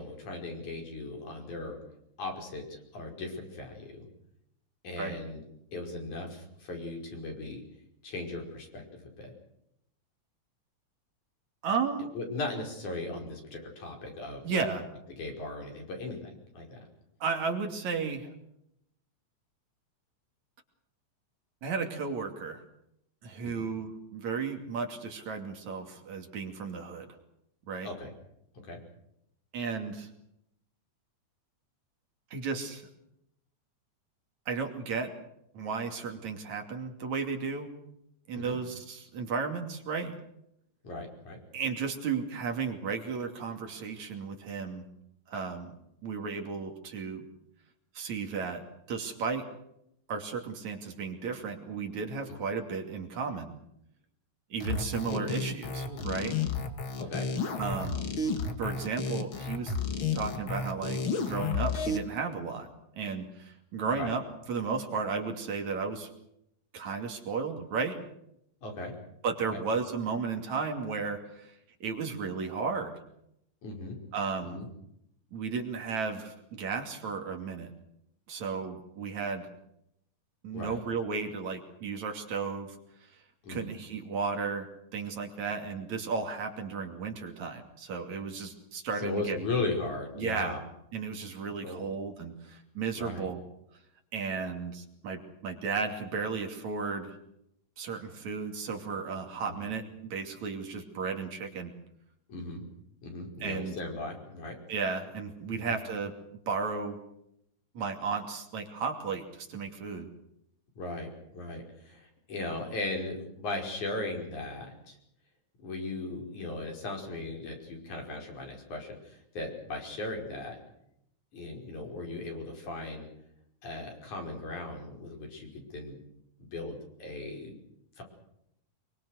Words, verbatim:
trying to engage you on their opposite or different value, Right. and it was enough for you to maybe change your perspective a bit. It Um, w not necessarily on this particular topic of, yeah, like, the gay bar or anything, but anything like that. I, I would say I had a coworker who very much described himself as being from the hood, right? Okay. Okay. And I just I don't get why certain things happen the way they do in Mhm. those environments, right? Right, right. And just through having regular conversation with him, um, we were able to see that despite our circumstances being different, we did have quite a bit in common, even similar issues, right? Okay. Um, for example, he was talking about how, like, growing up, he didn't have a lot. And growing Right. up, for the most part, I would say that I was kind of spoiled, right? Okay. But there Okay. was a moment in time where it was really hard. Mhm. Um, Mhm. we didn't have gas for a minute, so we had no Right. real way to, like, use our stove, couldn't Mhm. heat water, things like that, and this all happened during winter time, so it was just So it starting to was get really hard. yeah, Wow. and it was just really Oh, cold and right. miserable, and my my dad could barely afford certain foods, so for a hot minute, basically, it was just bread and chicken, Mhm. Mhm. Yeah, and stand by. Right. yeah, and we'd have to borrow my aunt's, like, hot plate just to make food. Right, right. You know, and by sharing that, were you, you know, it sounds to me that you kind of answered my next question, that by sharing that, in, you know, were you able to find a common ground with which you could then build a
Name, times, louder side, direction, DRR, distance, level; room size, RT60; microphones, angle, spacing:
voice 1, 0.0-1.8 2.2-4.1 4.8-5.4 5.7-7.6 8.0-9.3 12.1-14.7 15.2-16.8 23.4-23.6 27.8-28.1 28.7-28.8 38.4-38.6 40.8-41.4 52.3-52.4 55.1-55.3 55.8-56.0 57.0-57.3 63.9-64.1 68.6-68.9 69.5-69.6 73.6-74.0 74.4-74.7 80.5-80.8 83.4-83.7 89.0-90.6 91.6-91.9 92.9-93.3 99.6-99.7 102.3-102.6 103.0-104.6 105.5-105.6 110.8-115.0 115.6-120.6 121.3-123.1 123.6-126.0 126.4-127.6 128.0-128.1, left 2 dB, 70° left, 2 dB, 6.6 m, -37 dB
voice 2, 11.6-12.1 14.4-14.9 17.2-18.3 21.6-22.6 23.2-27.2 27.7-27.9 29.5-30.1 32.3-32.9 34.5-35.1 35.5-37.7 38.3-40.1 41.5-44.8 45.3-45.8 46.0-47.3 48.0-49.5 50.1-53.5 54.5-56.4 57.6-58.1 58.6-59.7 60.1-62.7 63.0-66.1 66.7-68.0 69.2-71.5 71.8-73.0 74.1-74.6 75.3-77.7 78.3-79.5 80.4-82.8 83.5-84.7 84.9-89.4 90.2-90.6 90.9-93.4 94.1-97.2 97.8-101.7 103.4-103.8 104.7-106.1 106.5-107.0 107.8-110.1, right 5 dB, 65° right, 4 dB, 4.0 m, -34 dB
sound 1, 54.6-62.0, left 4 dB, 45° left, 2.5 m, -32 dB
25.0 x 23.5 x 6.4 m, 0.78 s
omnidirectional pair, 3.5 m